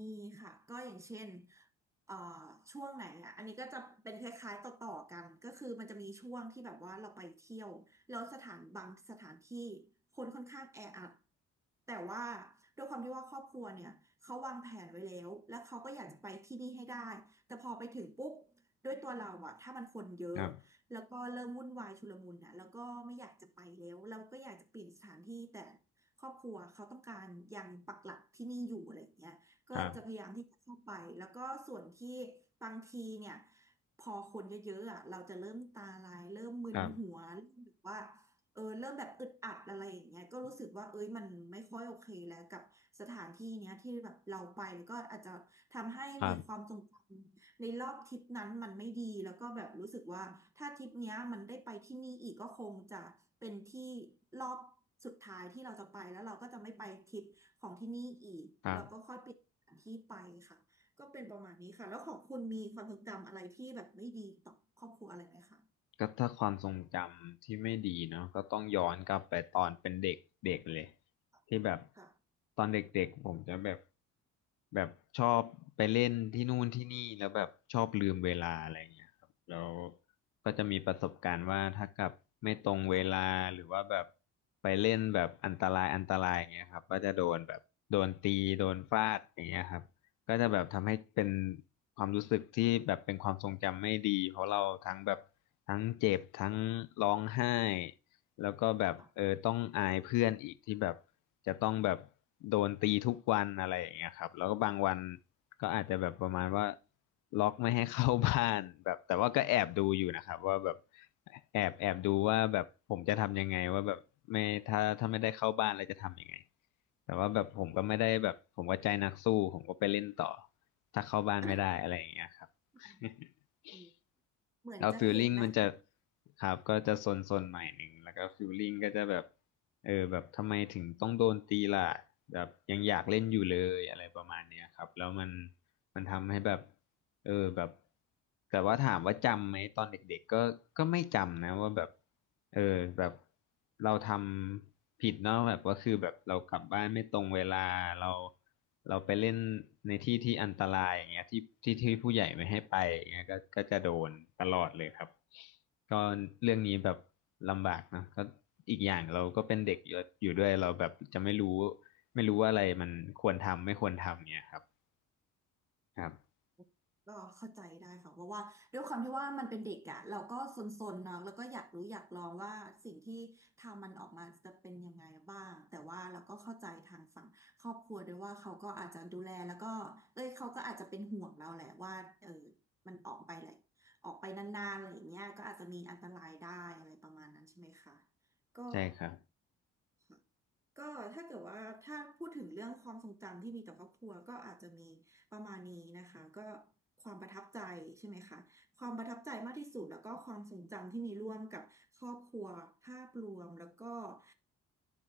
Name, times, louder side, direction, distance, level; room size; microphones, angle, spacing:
voice 1, 0.0-1.7 2.1-11.2 11.9-18.4 18.8-25.8 26.2-33.7 34.0-54.7 55.0-59.4 59.7-65.7 71.3-71.4 72.0-72.1 82.9-83.1 88.4-88.6 99.0-99.1 121.4-121.6 122.8-123.0 123.7-123.9 124.6-125.5 167.1-182.6 182.8-188.0 188.5-189.0 190.1-190.2 190.8-196.7 197.0-204.3, right 2 dB, 10° right, 1.2 m, -46 dB
voice 2, 66.0-70.9 71.5-71.9 72.6-73.8 74.7-79.1 79.5-79.9 80.4-82.1 82.4-84.1 84.6-87.6 87.9-89.8 90.3-91.6 92.0-95.2 95.7-97.9 98.4-101.0 101.5-102.1 102.4-105.2 105.6-106.8 107.3-111.1 111.3-114.0 114.3-116.4 117.1-120.5 120.9-122.5 122.8-123.3 123.6-123.8 124.8-125.7 126.4-129.3 129.8-132.0 132.3-135.5 136.0-136.7 137.2-137.7 138.5-141.9 142.5-143.2 143.8-144.6 145.0-148.3 148.9-155.1 155.3-155.5 155.9-157.0 157.4-158.3 158.7-161.8 162.1-164.6 166.0-166.2 188.7-189.1, left 17 dB, 90° left, 0.5 m, -33 dB
11.0 x 4.4 x 3.6 m
cardioid pair, 90°, 30 cm